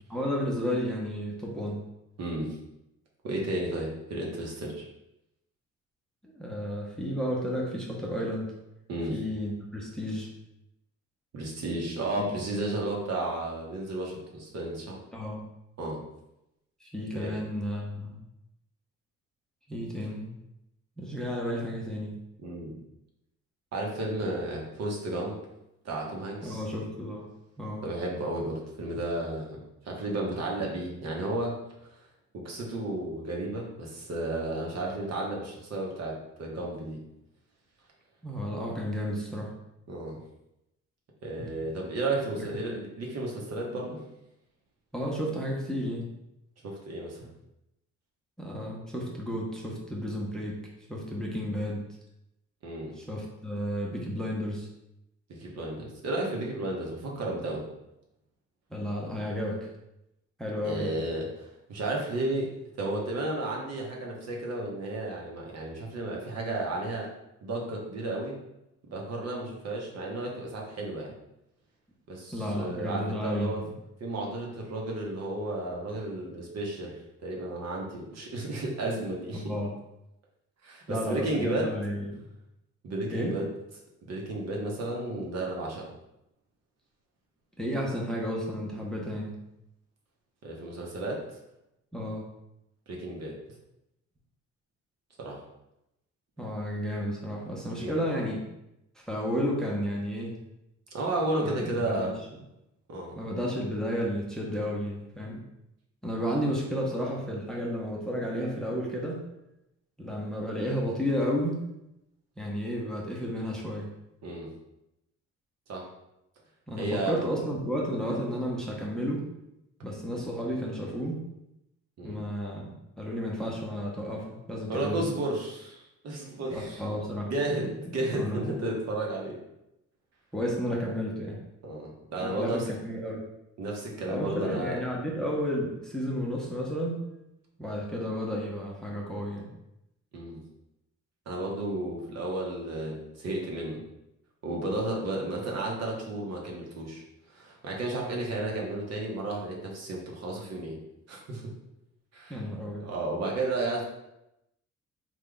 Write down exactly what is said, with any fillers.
هو انا بالنسبه لي يعني توب واحد. امم وايه تاني طيب غير انترستيلر؟ آه في بقى قلت لك في شاتر ايلاند، امم في برستيج. برستيج، اه برستيج ده اللي هو بتاع دينزل واشنطن ستاين صح؟ اه اه. في جامد. كمان آه، في إيه تاني؟ مش جاي على بالي حاجه تاني. امم عارف فيلم فورست جامب بتاع توم اه هانكس؟ شفته ده. اه. أنا بحبه قوي برضه الفيلم ده، مش عارف ليه بقى متعلق بيه يعني. هو وقصته غريبة بس آه، مش عارف ليه متعلق بالشخصية بتاعت جامب دي. اه لا هو كان جامد الصراحه. اه. آه، طب ايه رأيك في مسل... إيه- ليك في المسلسلات برضه؟ اه شفت حاجات كتير يعني. شفت ايه مثلا؟ آه شفت جوت، شفت بريزون بريك، شفت بريكنج باد، امم شفت آه بيكي بلايندرز. بيكي بلايندرز، ايه رأيك في بيكي بلايندرز؟ بفكر أبدأه. لا لا هيعجبك، حلو قوي. آه، مش عارف ليه. طب هو تقريبا انا عندي حاجة نفسية كده ان هي يعني ما يعني مش عارف ليه في حاجة عليها ضجة كبيرة قوي. بقرر لا ما اشوفهاش مع انه هي بتبقى ساعات حلوة يعني. بس لا لا آه، بجد عارف انت اللي ده. هو في معضلة الراجل اللي هو الراجل السبيشال تقريبا انا عندي مش الأزمة دي. اه لا بس لا بس بريكنج بجد باد، هي... بريكنج ايه؟ باد بريكنج باد مثلا ده انا بعشقه. ايه احسن حاجة اصلا انت حبيتها يعني؟ في في المسلسلات اه. بريكنج باد بصراحة. اه جامد الصراحة، بس مم. المشكلة يعني في اوله كان يعني ايه، هو اوله كده يعني ما كده. بدأش اه. ما بدأش البداية اللي تشد قوي يعني فاهم. انا بيبقى عندي مشكلة بصراحة في الحاجة اللي لما بتفرج عليها في الاول كده، لما بلاقيها بطيئة قوي يعني ايه بتقفل منها شوية. امم صح. انا هي. فكرت اصلا في وقت من الاوقات ان انا مش هكمله، بس ناس صحابي كانوا شافوه، مم. ما قالوا لي ما ينفعش ما توقفه لازم اقول لك تكمله. اصبر اصبر. اه آه، بصراحة. جاهد جاهد في ان آه، انت تتفرج عليه. كويس ان انا كملته يعني. اه لا انا في برضه الاول نفس كان جميل قوي. نفس الكلام اول في برضه الآخر يعني انا. عديت اول سيزون ونص مثلا، وبعد كده بدأ يبقى حاجة قوية يعني. مم. انا برضه في الاول آه، زهقت منه. وبدات ب- مثلا قعدت ثلاث شهور ما كملتوش. بعد كده مش عارف ايه اللي خلاني اكمله تاني مره واحده، لقيت نفسي قمت مخلصه في يومين. يا نهار ابيض. اه وبعد كده رجعت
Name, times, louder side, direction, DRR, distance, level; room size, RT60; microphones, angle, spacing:
voice 1, 0.1-1.8 6.2-8.5 9.1-10.3 12.2-12.3 15.1-15.4 16.8-18.2 19.7-20.3 21.0-22.2 26.4-27.3 27.6-27.8 38.2-39.5 42.4-42.6 44.9-46.1 48.4-50.6 50.9-51.8 53.0-54.7 58.7-59.7 60.4-61.0 72.3-73.7 79.3-79.7 80.9-82.2 83.1-83.4 87.6-89.4 91.9-92.3 96.4-98.4 99.1-100.4 101.4-102.1 103.2-105.4 106.0-109.2 110.0-111.7 112.4-113.9 116.7-119.3 119.8-121.2 122.0-125.1 126.5-127.3 128.1-128.4 130.3-131.4 132.2-133.2 134.1-137.0 137.6-139.5 152.3-152.9, equal, ahead, -3 dB, 0.7 m, -32 dB
voice 2, 2.2-2.6 3.2-4.8 8.9-9.2 11.3-15.0 15.8-16.0 17.1-17.4 22.4-22.7 23.7-25.4 25.8-26.6 27.8-29.6 29.8-31.6 32.3-37.0 39.9-40.2 41.2-44.0 46.6-47.3 52.6-53.0 55.3-57.6 60.6-62.5 62.8-67.1 67.4-68.4 68.9-71.1 72.1-73.6 74.0-79.6 80.6-81.7 82.8-83.5 84.1-85.9 90.4-91.2 92.9-93.4 95.2-95.4 97.8-98.0 100.9-102.1 102.9-103.2 114.2-114.5 115.7-115.9 116.8-117.1 122.0-122.2 124.7-126.8 127.3-129.4 131.6-132.6 133.6-134.8 140.1-140.4 141.3-143.8 144.4-147.0 147.3-150.8 151.1-151.5 152.1-152.4 152.8-153.8, right 2 dB, 60° right, -1 dB, 1.0 m, -33 dB
3.3 x 2.4 x 3.7 m, 0.86 s
cardioid pair, 90°, 30 cm